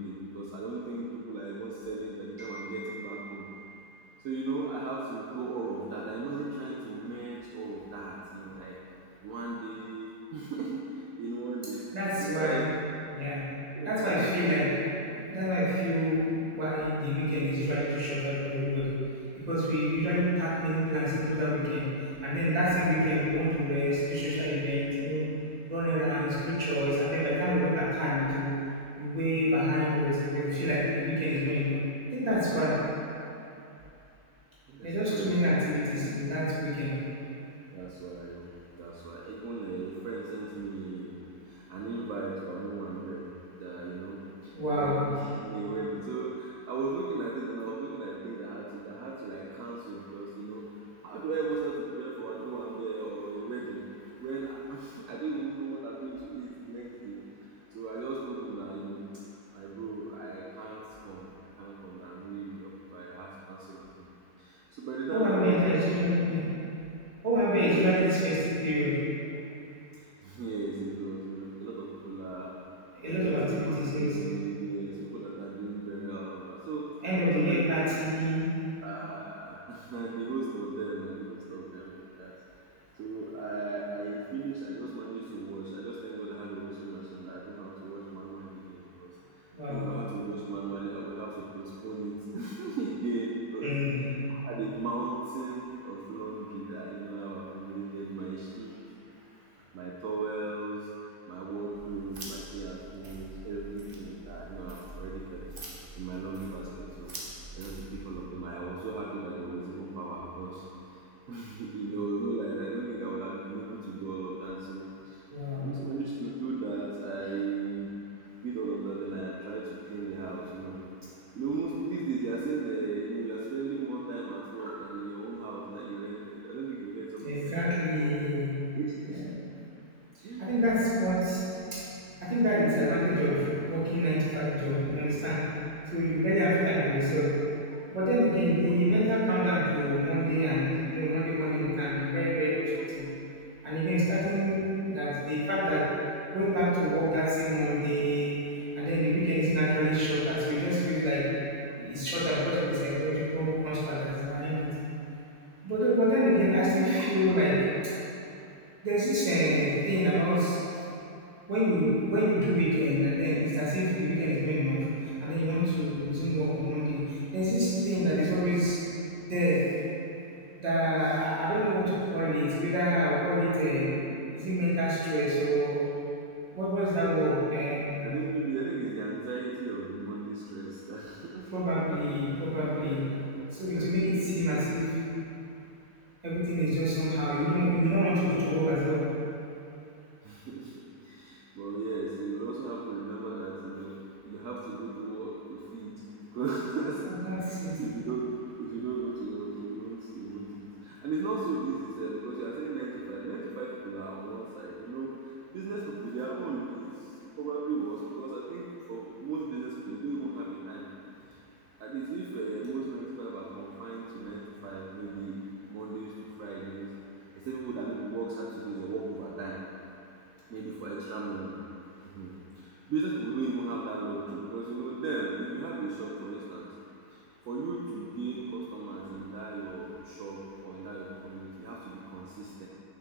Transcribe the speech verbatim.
because I don't think people are even selling Telegram and getting back home. So you know, I have to know all of that. I know trying to merge all of that in like one day, in one day. That's It's why, like yeah, that's why I feel like that's why I feel why the weekend is usually too short for everybody because we usually pack many plans into that weekend, and then that same weekend we want to rest, do social events, you know, run errands, do chores, and then by the time we look at time, it will be way behind us, and then we feel like the weekend is not enough. I think that's why there's just too many activities in that weekend. that's why that's why even a friend sent me an invite for no one that you know Wow. a wedding. So I was looking at it and I was looking at things I had to I had to like cancel because you know how do I even start to prepare for a no one there or a wedding when I, I don't even know what I'm going to eat the next day. So I just told him that you know I bro I can't come I can't come I'm really occupied I had to cancel it. So by the time I O M A is realized usually yeah. O M A is usually this festive period. yes it was you know a lot of people are A lot of getting activities, yes. married yes people that are doing burial so End of the year party. uh, and the host of them and the host of them like that. So I I finished. I just managed to watch. I just thank God I have a washing machine that I don't have to wash manually again because if I Wow. had to wash manually, I would have to postpone it again because Mm. I had a mountain of laundry that you know I've accumulated my sheets, my towels, my work clothes, my earphones, everything that you know I've already kept in my laundry basket. So I just to pick all of them. I was so happy that there was even power because there was no light. I don't think I would have been able to do all of that. So I Wow. just managed to do that. I did all of that, then I tried to clean the house. You know, you know, most these days they are saying that you know you are spending more time at work than in your own house that you rented. I don't think you get something like that. Exactly. Yeah. I think that's what I think that is the advantage of working nine to five job. You understand? So you really have time for yourself. But then again, the mental countdown to Monday and you know, Monday morning can be very very exhausting. And again, starting that the fact that going back to work that same Monday and then the weekend is naturally shorter, so it just feels like it's shorter because of the psychological construct that is behind it. But then, but then again, I still feel like there's this uh, thing about when you when you do weekend and then it's as if the weekend is not enough and then you want to resume work on Monday. There's this thing that is always there that I, I don't know what to call it. Whether I'll call it uh, is it mental stress or what was that word? I Um, think maybe I think it's the anxiety of the Monday stress. probably probably. So it will make it seem as if everything is just somehow you don't you don't want to go to work as well. But yes, you also have to remember that you know you have to go to work to feed because So that's it. if you don't if you don't go to work you won't you won't eat. And it's not so easy sef because you are saying nine to five. Nine to five people are on one side. You know, business people their own is probably worse because I think for most business people they don't even have a time. At least if uh, most nine to five are confined to nine to five, maybe Mondays to Fridays, except people that maybe work Saturdays or work overtime, maybe for extra money. Mhm. Business people don't even have that luxury because you know them, if you have a shop for instance, for you to gain customers in that your shop or in that your community, you have to be consistent.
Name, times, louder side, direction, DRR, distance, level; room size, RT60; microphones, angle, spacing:
voice 1, 0.0-3.5 4.2-8.7 9.2-11.9 12.2-12.9 13.7-14.2 34.7-35.7 37.7-38.5 38.8-41.2 41.5-43.3 43.6-50.7 51.0-53.8 54.2-57.2 57.7-59.1 59.5-61.3 61.6-64.1 64.4-65.7 67.6-68.1 70.2-72.5 73.0-76.9 77.3-77.6 78.8-82.3 83.0-89.1 89.7-98.8 99.7-100.9 101.3-105.4 106.0-107.1 107.5-110.6 111.3-115.2 115.6-117.9 118.4-120.8 121.3-128.1 128.7-129.2 130.2-130.5 131.0-131.1 157.7-157.8 178.0-181.5 182.8-184.4 190.2-194.0 194.2-196.0 196.3-198.3 198.6-210.9 211.3-211.4 211.8-215.4 215.7-216.9 217.4-219.6 220.5-221.5 222.0-226.7 227.1-232.7, right 3 dB, 65° right, -2 dB, 0.9 m, -37 dB
voice 2, 2.4-3.4 11.9-12.6 13.1-13.4 13.8-14.7 15.1-16.2 16.5-18.9 19.5-21.8 22.2-25.2 25.7-28.5 29.0-31.8 32.1-32.7 34.8-36.9 44.5-45.0 65.1-66.4 67.2-68.9 73.0-74.2 77.0-78.5 89.5-89.9 93.6-94.0 115.3-115.7 127.2-128.5 130.4-131.4 132.2-135.4 135.9-137.3 137.9-142.5 142.9-143.0 143.6-145.8 146.3-148.3 148.7-151.2 151.8-154.7 155.6-157.5 158.8-160.6 161.5-164.9 165.2-167.0 167.3-168.8 169.2-169.6 170.6-175.8 176.5-178.1 181.5-183.0 183.5-184.9 186.2-189.0 197.2-197.7, equal, 25° right, -9 dB, 1.7 m, -27 dB
sound 1, 101.7-108.3, right 2 dB, 40° right, 0.9 m, -45 dB
6.1 x 6.0 x 3.6 m, 2.7 s
omnidirectional pair, 1.7 m